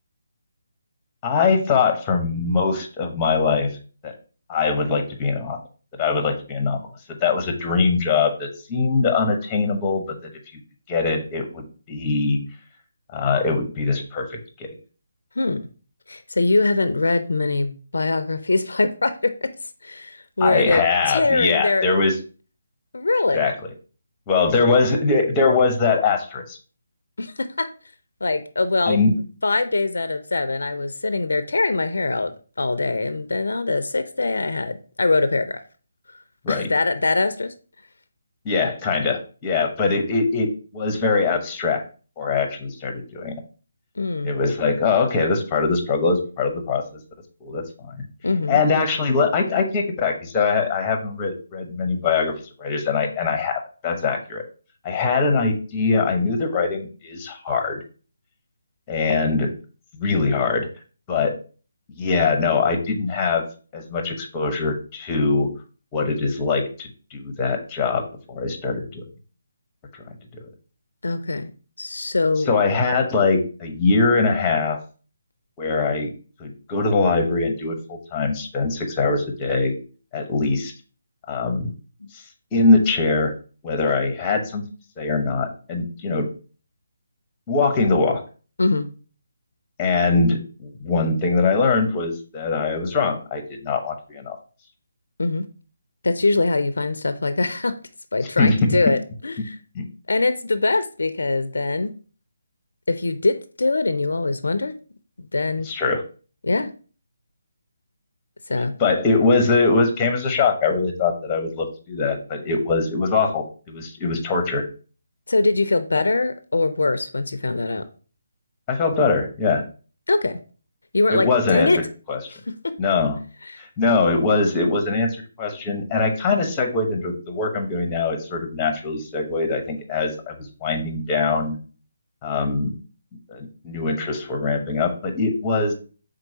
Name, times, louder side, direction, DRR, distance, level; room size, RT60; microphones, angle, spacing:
voice 1, 1.2-3.8 4.0-4.1 4.5-5.6 6.0-6.8 7.1-10.2 10.5-10.6 10.9-12.4 13.1-14.7 20.4-22.1 23.3-23.5 24.3-26.6 28.9-29.1 36.4-36.7 38.4-41.8 42.2-43.4 44.2-46.8 47.4-48.0 48.5-52.3 52.6-54.4 54.8-57.8 58.9-59.5 59.9-60.7 61.1-61.4 61.9-63.4 63.7-65.5 65.9-69.0 69.9-70.0 72.5-74.8 75.6-76.1 76.4-79.7 80.1-80.7 81.3-81.7 82.1-82.2 82.5-83.3 83.6-84.6 85.0-86.3 87.5-88.2 89.8-94.4 98.4-98.8 99.7-99.8 105.6-106.0 108.8-114.6 118.7-119.6 121.1-121.7 122.1-122.2 122.8-123.2 123.6-131.6 132.2-132.7 133.3-135.7, left 4 dB, 20° left, 4 dB, 0.8 m, -22 dB
voice 2, 16.1-19.5 19.8-21.8 22.9-23.5 27.2-27.5 28.2-29.0 29.4-35.6 36.5-37.5 44.0-44.4 48.2-48.6 71.0-71.5 71.8-72.5 88.6-88.9 95.2-95.5 96.0-97.7 98.1-99.6 100.1-101.9 102.9-104.7 105.2-105.7 106.4-106.7 108.5-108.8 115.3-117.8 120.1-120.4 120.9-121.8 123.4-123.6, left 3 dB, 75° left, 11 dB, 0.4 m, -22 dB
4.6 x 3.7 x 2.7 m, 0.37 s
figure-of-eight pair, 155°, 0 cm